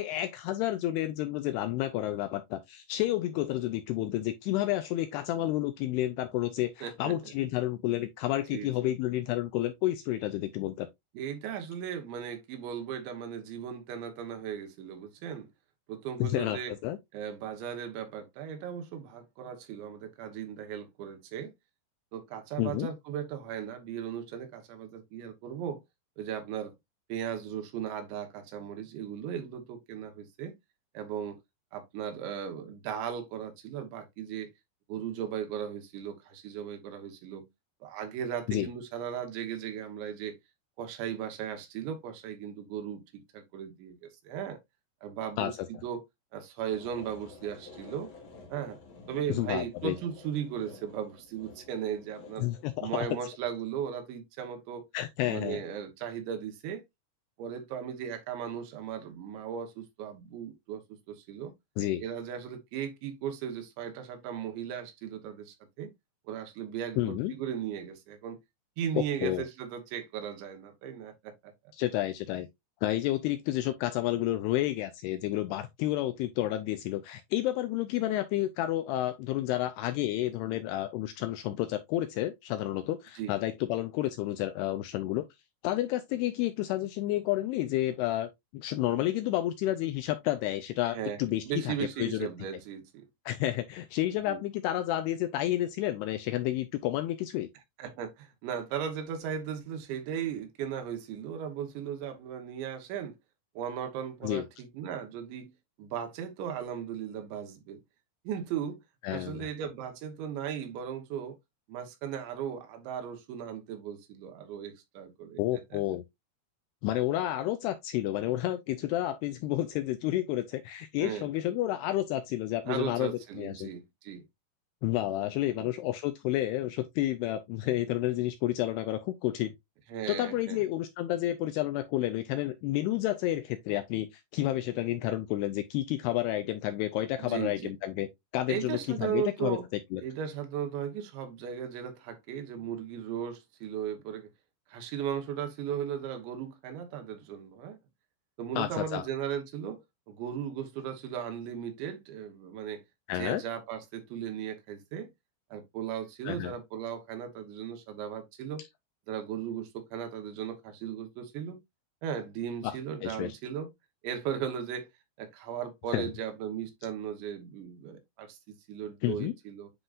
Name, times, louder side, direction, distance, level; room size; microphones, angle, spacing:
voice 1, 0.0-10.9 16.2-17.0 22.6-22.9 38.5-38.7 45.4-45.5 49.3-50.0 52.4-53.1 54.9-55.6 61.8-62.0 67.0-67.3 69.0-69.4 71.7-72.5 72.8-85.2 85.6-92.3 93.3-97.5 104.2-104.5 109.0-109.5 115.4-116.0 116.8-123.7 124.8-129.5 130.1-138.1 138.3-139.6 139.9-140.0 148.6-149.0 153.1-153.4 156.3-156.5 162.6-162.7 163.0-163.3 165.9-166.1 169.0-169.3, left 14 dB, 85° left, 2.3 m, -30 dB
voice 2, 6.8-7.3 8.5-8.9 11.2-15.5 15.9-16.8 17.1-21.5 22.1-25.8 26.2-26.7 27.1-30.6 31.0-31.4 31.7-34.5 34.9-37.5 37.8-40.4 40.8-44.6 45.0-45.6 45.8-46.0 46.3-48.1 48.5-48.8 49.1-52.5 52.8-54.9 55.2-56.8 57.4-60.8 61.1-61.5 62.0-65.9 66.3-68.4 68.8-71.5 83.2-83.4 90.9-93.1 94.1-94.4 97.8-103.2 103.6-105.5 105.8-107.8 108.3-108.8 109.1-111.4 111.7-115.8 121.0-121.3 122.7-124.2 125.6-125.7 129.9-130.6 137.2-137.7 138.5-139.7 140.0-144.3 144.7-147.8 148.4-149.8 150.1-152.8 153.1-155.1 155.5-158.6 159.1-161.6 162.0-163.7 164.0-164.9 165.2-169.7, right 9 dB, 80° right, 3.5 m, -37 dB
sound 1, 46.7-53.0, left 3 dB, 40° left, 1.9 m, -51 dB
9.8 x 3.8 x 2.5 m
omnidirectional pair, 5.2 m